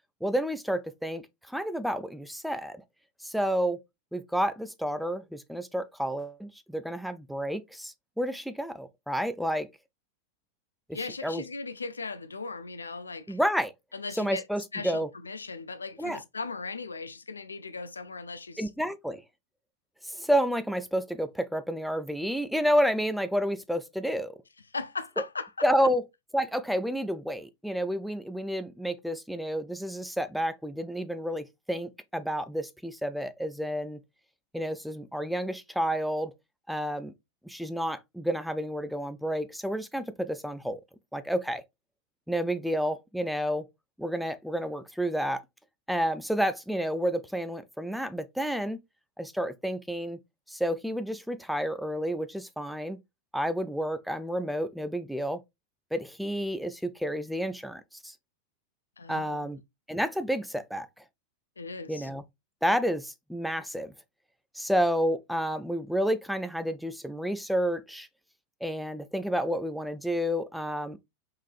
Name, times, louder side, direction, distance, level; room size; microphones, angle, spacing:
voice 1, 0.2-2.8 3.2-3.8 4.1-9.7 10.9-11.4 13.3-13.7 14.2-15.1 16.0-16.2 18.6-19.2 20.1-24.3 25.6-26.0 26.3-34.0 34.5-36.3 36.7-37.1 37.4-40.8 41.1-41.6 42.3-43.7 44.0-45.4 45.9-48.8 49.2-50.2 50.5-53.0 53.3-55.4 55.9-58.1 59.1-59.6 59.9-60.9 61.9-62.2 62.6-63.9 64.5-68.1 68.6-71.0, equal, ahead, 0.4 m, -30 dB
voice 2, 10.9-13.4 13.9-14.4 14.7-18.7 24.7-25.5 59.0-59.4 61.6-62.1, left 4 dB, 75° left, 0.3 m, -38 dB
3.7 x 3.1 x 2.4 m
figure-of-eight pair, 90°, 0 cm